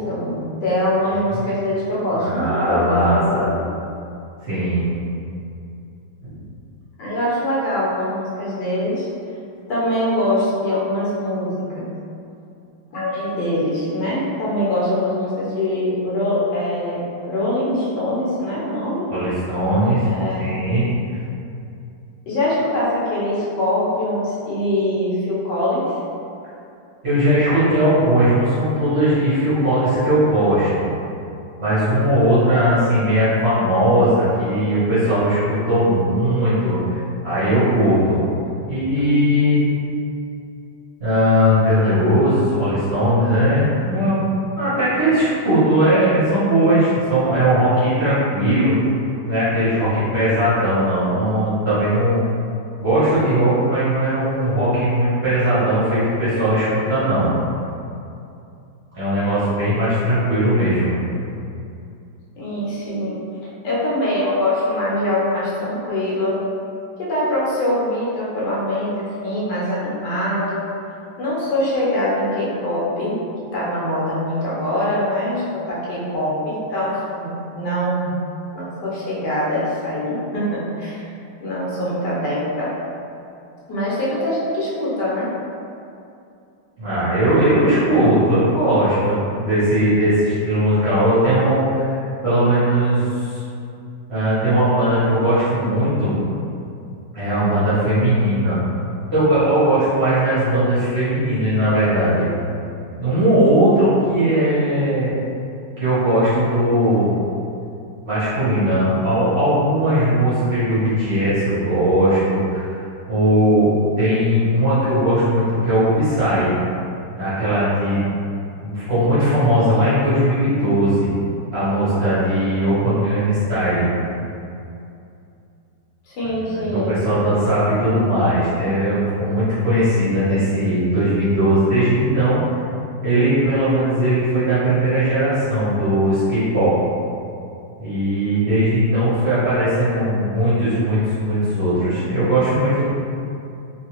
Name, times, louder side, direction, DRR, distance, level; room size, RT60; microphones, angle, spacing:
voice 1, 0.0-3.7 7.0-9.1 9.7-11.9 12.9-19.1 20.0-20.5 22.3-25.8 62.4-66.4 67.0-70.6 71.2-73.2 73.5-78.1 78.5-81.1 81.4-82.7 83.7-85.3 126.1-127.0, left 1 dB, 75° left, -7 dB, 1.3 m, -23 dB
voice 2, 2.2-3.4 4.4-4.9 6.2-6.4 19.1-20.1 20.4-20.9 27.0-30.9 31.6-37.0 37.2-38.2 38.7-39.6 41.0-48.7 49.2-52.2 52.8-57.3 58.9-60.9 86.8-92.0 92.2-93.4 94.1-96.2 97.1-98.6 99.1-102.2 103.0-105.1 105.8-107.1 108.0-112.8 113.1-113.7 114.0-116.5 117.2-118.1 118.6-121.1 121.5-123.9 126.4-132.4 133.0-136.8 137.8-142.8, right 1 dB, 45° right, -14 dB, 1.0 m, -18 dB
3.0 x 2.3 x 2.9 m, 2.6 s
omnidirectional pair, 2.0 m